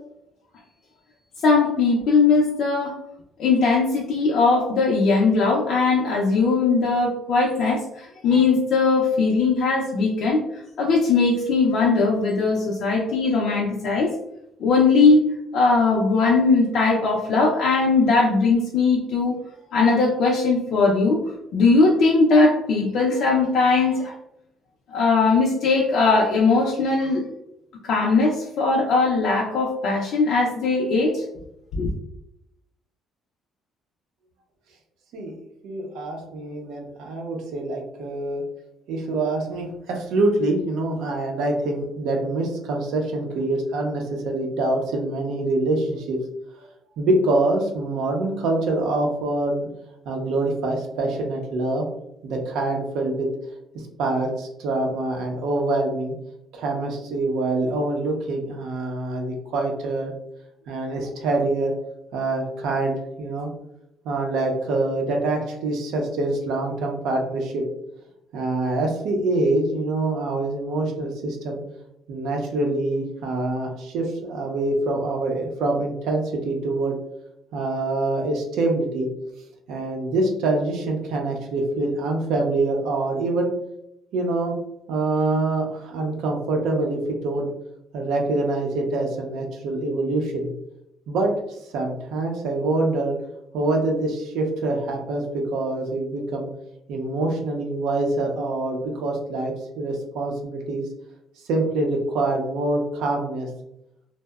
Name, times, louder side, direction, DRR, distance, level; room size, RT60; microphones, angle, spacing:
voice 1, 1.4-3.0 3.4-14.1 14.6-15.2 15.5-19.4 19.7-21.2 21.5-24.1 24.9-27.2 27.8-31.2 31.7-31.9, left 4 dB, 65° left, -3 dB, 0.4 m, -19 dB
voice 2, 35.6-38.4 38.9-46.2 47.0-49.7 50.1-51.8 52.2-53.3 53.7-56.1 56.5-60.1 60.7-61.7 62.1-63.5 64.0-67.6 68.3-71.6 72.1-77.0 77.5-79.1 79.7-83.5 84.1-84.5 84.9-87.5 87.9-90.5 91.1-91.3 91.7-93.2 93.5-96.5 96.9-100.9 101.5-103.5, right 2 dB, 80° right, 2 dB, 0.5 m, -25 dB
2.7 x 2.0 x 2.2 m, 0.81 s
cardioid pair, 115°, 0 cm